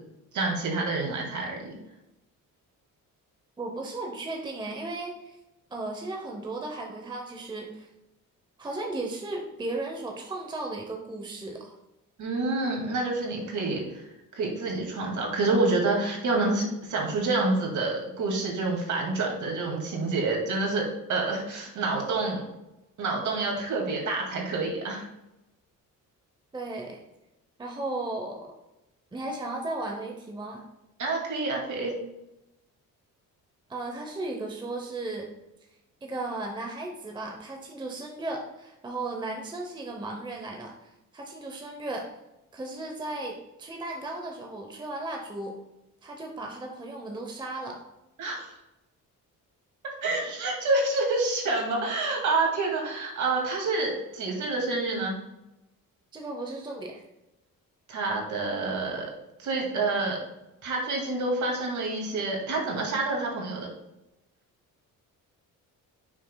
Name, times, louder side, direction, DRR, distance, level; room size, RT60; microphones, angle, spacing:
voice 1, 0.3-1.8 12.2-14.0 14.3-22.4 23.0-25.1 31.0-31.9 48.2-48.5 50.0-55.2 57.9-59.1 59.4-60.2 60.6-63.7, right 3 dB, 60° right, 0 dB, 2.3 m, -28 dB
voice 2, 3.6-5.4 5.7-7.9 8.6-11.8 26.5-27.0 27.6-28.5 29.1-30.7 33.7-35.3 36.0-42.1 42.5-45.6 46.0-47.8 56.1-57.0, right 2 dB, 15° right, 1 dB, 0.8 m, -35 dB
10.5 x 6.3 x 2.3 m, 0.93 s
cardioid pair, 165°, 33 cm